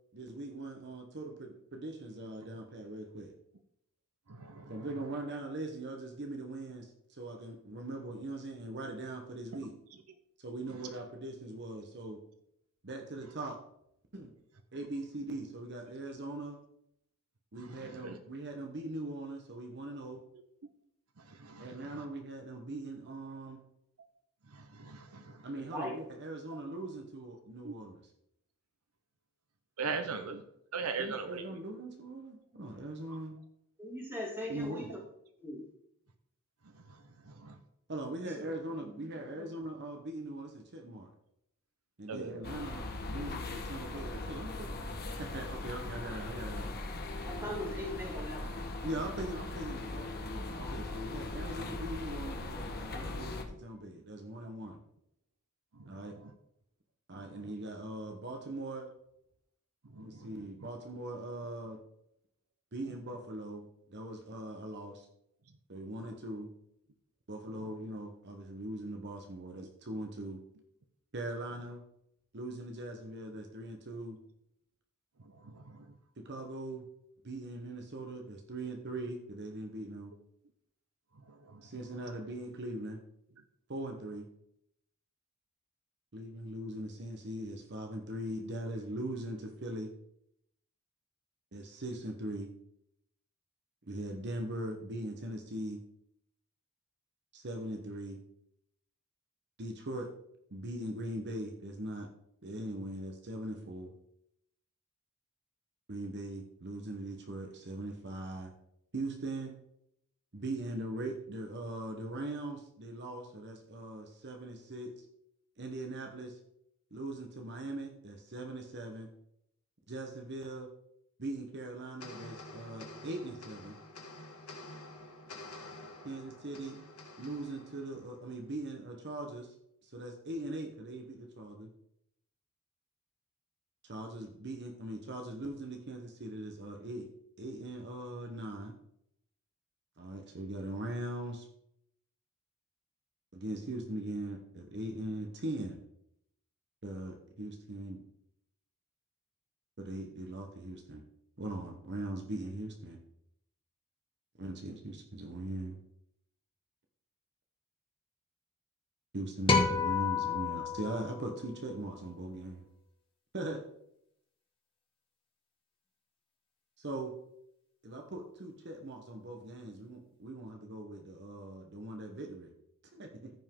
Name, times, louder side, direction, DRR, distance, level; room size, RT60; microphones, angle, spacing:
voice 1, 0.1-3.3 4.7-9.7 10.4-12.2 12.8-13.6 14.1-14.3 14.7-16.6 17.5-20.2 21.6-23.6 25.4-28.0 31.0-33.4 34.5-34.9 37.9-41.1 42.0-44.8 45.2-46.7 48.8-54.8 55.9-56.1 57.1-58.9 60.0-61.8 62.7-65.1 65.7-66.5 67.3-70.4 71.1-71.8 72.3-74.2 76.2-76.9 77.2-80.1 81.6-83.0 83.7-84.2 86.1-89.9 91.5-92.5 93.8-95.8 97.3-98.2 99.6-100.1 100.5-102.1 102.4-103.9 105.9-108.5 108.9-109.5 110.3-114.9 115.6-116.4 116.9-119.1 119.9-120.7 121.2-123.8 126.0-126.8 127.2-129.5 129.8-131.7 133.8-137.1 137.4-138.7 140.0-141.5 143.3-145.8 146.8-148.0 149.8-151.0 151.4-153.0 154.4-155.8 159.1-162.6 163.3-163.6 166.8-167.1 167.8-172.5 172.9-173.3, right 1 dB, 50° right, 3 dB, 1.1 m, -41 dB
voice 2, 4.3-4.7 18.0-18.2 21.4-21.7 24.8-25.2 27.6-27.7 29.8-30.4 30.7-31.4 37.4-37.5 42.1-42.4, right 5 dB, 75° right, 8 dB, 0.7 m, -37 dB
voice 3, 25.6-25.9 33.8-34.9 35.4-35.7 38.2-38.5 38.8-39.1 39.4-39.5 47.2-48.5, left 1 dB, 10° right, -3 dB, 2.6 m, -40 dB
sound 1, 42.4-53.4, left 2 dB, 45° left, 1.3 m, -39 dB
sound 2, 122.0-128.6, left 2 dB, 80° left, 1.8 m, -49 dB
sound 3, 159.5-162.0, left 4 dB, 25° left, 1.5 m, -31 dB
14.5 x 5.4 x 3.7 m, 0.75 s
head